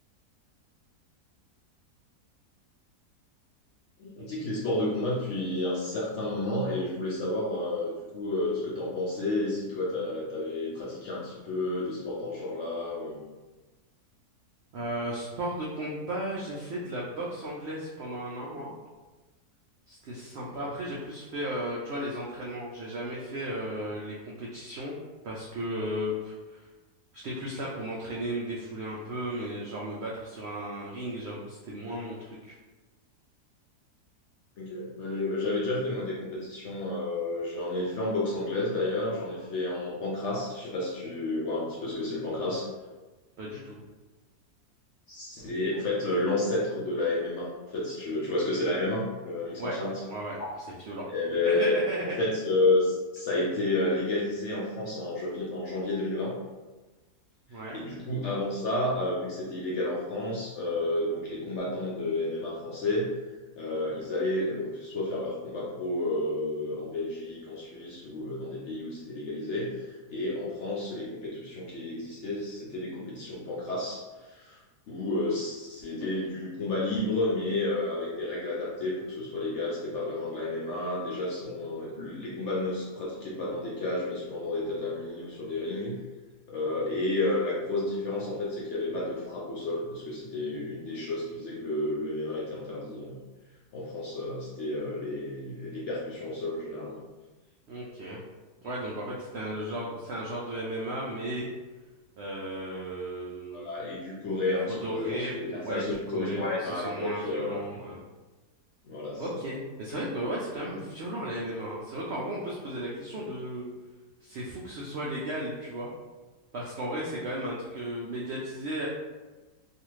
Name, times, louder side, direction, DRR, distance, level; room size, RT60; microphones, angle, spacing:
voice 1, 4.0-13.2 20.6-20.7 34.6-42.7 45.1-50.0 51.0-51.8 52.0-56.3 57.5-63.1 63.6-74.6 74.9-86.0 86.5-93.2 93.7-97.0 103.5-107.6 108.8-109.2, left 2 dB, 65° left, -6 dB, 0.7 m, -31 dB
voice 2, 14.7-18.7 19.9-25.0 25.2-26.6 27.2-32.5 43.4-43.8 49.6-49.8 50.1-50.4 50.8-51.1 51.6-52.1 57.5-57.8 97.7-98.2 98.6-101.5 102.2-103.7 104.7-105.3 105.6-108.0 109.2-113.7 114.2-115.9 116.5-118.9, right 1 dB, 85° right, -5 dB, 0.5 m, -35 dB
2.6 x 2.4 x 3.0 m, 1.2 s
omnidirectional pair, 1.7 m